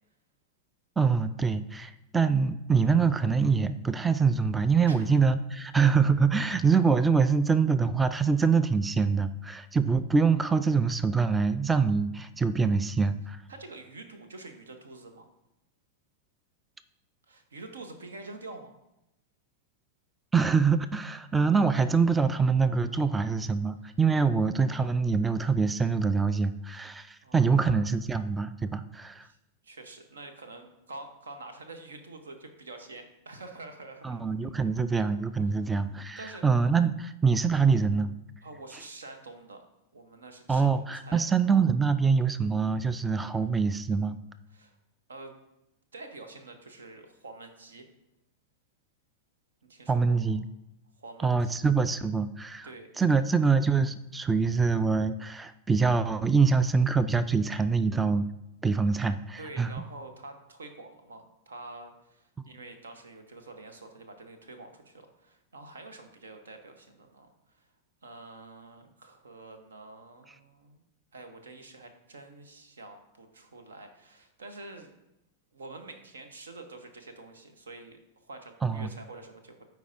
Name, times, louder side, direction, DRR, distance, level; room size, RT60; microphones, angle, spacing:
voice 1, 1.0-13.4 20.3-29.3 34.0-38.1 40.5-44.2 49.9-50.4 51.2-52.7 53.0-58.3 58.6-59.7 78.6-78.9, right 5 dB, 10° right, 13 dB, 0.3 m, -25 dB
voice 2, 13.5-15.3 17.3-18.7 27.2-27.8 29.2-29.4 29.6-34.2 35.5-35.6 36.2-36.4 38.4-39.6 39.9-41.3 44.5-44.8 45.1-45.3 45.9-47.9 49.7-50.4 51.0-51.6 52.6-52.9 59.4-67.3 67.6-67.7 68.0-70.8 71.1-74.9 75.5-79.6, right 2 dB, 70° right, 7 dB, 0.9 m, -46 dB
13.0 x 4.6 x 2.6 m, 0.87 s
figure-of-eight pair, 90°, 0 cm